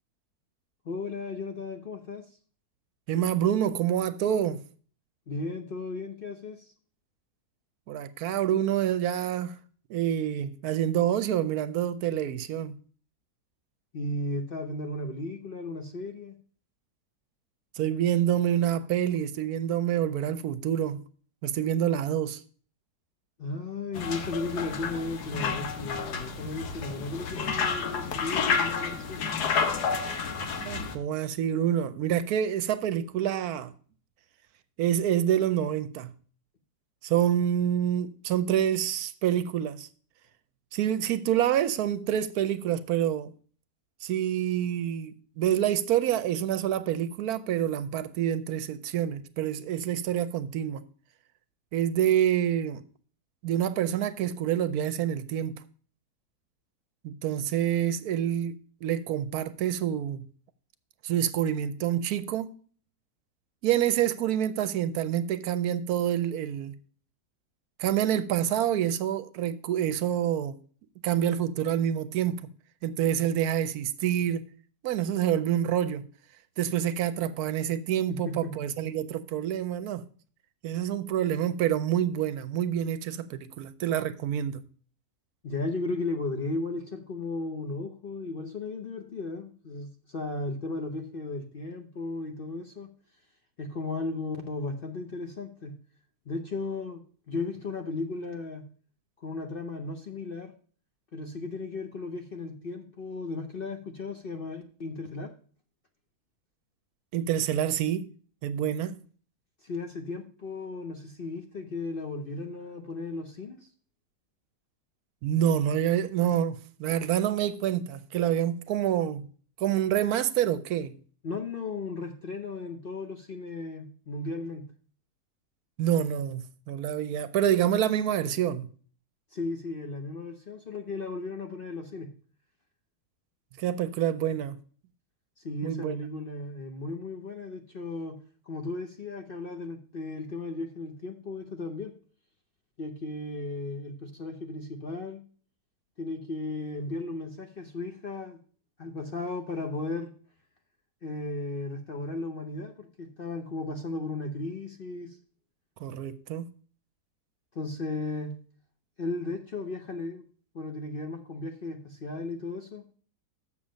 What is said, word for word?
Hola, Jonathan, ¿cómo estás? ¿Qué más, Bruno? ¿Cómo va todo? Bien, todo bien, ¿qué haces? Por acá, Bruno, es ya eh, haciendo ocio, mirando televisión. ¿Y estás viendo alguna película, alguna serie? Estoy viéndome una peli, estoy viéndome Volver al Futuro. Estoy viendo la dos. Ay, esa película tiene mucho, mucho, ¿cómo dicen? ¿Verdad que le tiene mucho, mucho cariño, mucha valoración? ¿Cómo así, Bruno? Mira que esa película es, es de los noventa. Son, son tres películas. Si, si tú la ves, son tres películas, pero si ves la historia, es una sola película, pero la han partido en tres secciones, pero es, es la historia continua. Es de, de una persona que descubre los viajes en el tiempo. Entonces, él le comparte su, su descubrimiento a un chico y en ese descubrimiento accidentalmente cambian todo el, el- cambian el pasado y eso, recu- eso cambia el futuro al mismo tiempo. Entonces él deja de existir. Bueno, eso se vuelve un rollo. Después se queda atrapado en ese tiempo para poder salir de otro problema. No, ese es un problema, pero muy buena, muy bien hecha esa película. Te la recomiendo. Ya, yo creo que le podría igual echar como un ojo, igual suena bien divertida, ¿eh? Pues, o sea, el tema de los viajes del tiempo y todo eso es como algo bastante interesante. De hecho, yo he visto una película con una trama no similar, pero sí que tiene que ver con los viajes en el tiempo. De más que la he escuchado, se llama Interestelar. Interestelar sí, es buena. Sí, hace tiempo, no sé si viste que la volvieron a poner en los cines. No, no, había- no, la verdad no me di cuenta que la habían como, como un remaster o qué. No, no, un reestreno en todos los cines mundialmente. No, no, no la había. Pero digamos la misma versión. Sí, sí, es la misma versión, solo que la volvieron a poner en los cines. Es que la película es buena, Sí, muy esa buena. película es muy, muy buena. De hecho, como tú decías que hablabas del, del tema del viaje en el tiempo, esto también, ya que el personaje principal tiene que enviarle un mensaje a su hija al pasado para poder eh, restaurar la humanidad, porque estaban como pasando por una crisis. Correcto. Entonces, él de hecho viaja, le- bueno, tiene que ver más con viajes espaciales y todo eso.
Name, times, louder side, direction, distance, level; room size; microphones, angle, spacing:
voice 1, 0.8-2.4 5.3-6.7 13.9-16.3 23.4-29.2 78.1-78.6 85.4-92.9 93.6-95.8 96.3-97.0 97.3-98.7 99.2-100.5 101.1-105.3 109.6-113.7 121.2-124.7 129.3-132.1 135.4-138.2 138.5-141.9 142.8-145.2 146.0-148.4 148.8-150.1 151.0-155.2 157.5-158.4 159.0-160.2 160.5-162.9, left 3 dB, 50° left, 0.7 m, -35 dB
voice 2, 3.1-4.6 7.9-9.5 9.9-12.7 17.7-21.0 21.4-22.4 30.6-33.7 34.8-36.1 37.0-39.9 40.7-43.3 44.0-50.8 51.7-52.8 53.4-55.6 57.0-60.3 61.0-62.5 63.6-66.7 67.8-70.6 71.0-72.4 72.8-74.4 74.8-76.1 76.6-80.0 80.6-84.6 107.1-108.1 108.4-109.0 115.2-119.3 119.6-120.9 125.8-128.7 133.6-134.6 135.6-135.9 155.8-156.5, right 10 dB, 75° right, 1.0 m, -27 dB
sound 1, 23.9-30.9, left 5 dB, 80° left, 1.5 m, -30 dB
7.2 x 6.7 x 5.0 m
omnidirectional pair, 1.7 m